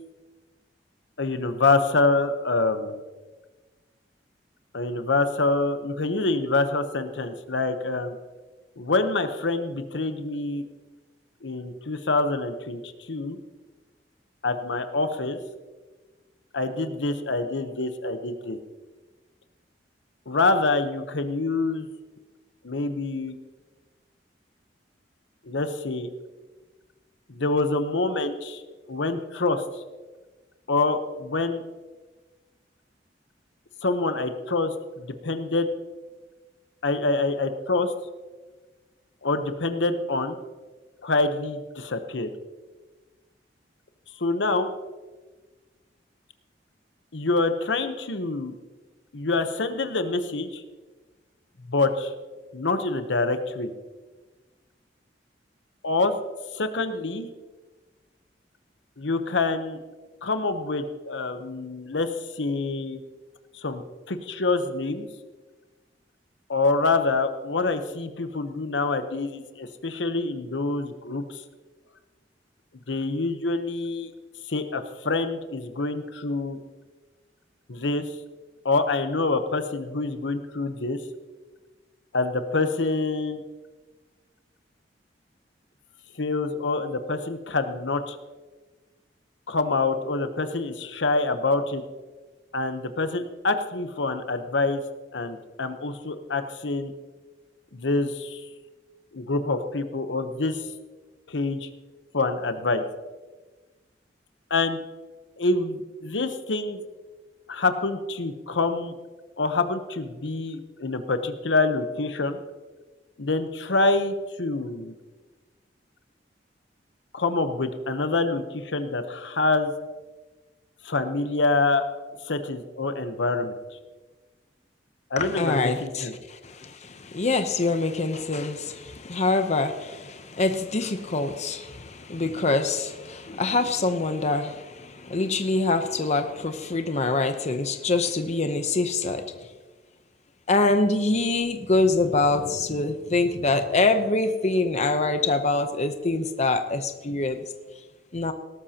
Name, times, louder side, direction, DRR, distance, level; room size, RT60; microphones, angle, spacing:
voice 1, 1.2-3.0 4.7-8.1 8.8-10.6 11.4-12.8 13.1-13.4 14.4-15.4 16.5-18.6 20.3-21.9 22.6-23.3 25.4-26.1 27.3-28.6 28.9-29.6 30.7-31.6 33.8-35.7 36.8-37.9 39.2-40.4 41.0-42.3 44.2-44.7 47.1-48.6 49.1-50.6 51.7-52.1 52.5-53.7 55.8-56.2 56.5-57.3 59.0-59.8 60.2-62.1 62.4-63.0 63.5-63.8 64.1-65.1 66.5-71.4 72.9-74.1 74.5-76.6 77.7-78.1 78.6-81.0 82.1-83.4 86.2-88.2 89.5-91.8 92.5-94.8 95.1-96.9 97.7-98.4 99.1-100.6 101.3-101.7 102.1-102.8 104.5-104.8 105.4-106.8 107.5-108.9 109.4-112.4 113.2-114.9 117.1-119.7 120.8-121.8 122.2-123.5 125.1-126.1, left 3 dB, 90° left, 8 dB, 1.0 m, -26 dB
voice 2, 125.2-126.1 126.6-139.2 140.5-147.4 148.1-148.3, left 3 dB, 40° left, 7 dB, 0.8 m, -25 dB
18.5 x 13.0 x 2.9 m, 1.3 s
head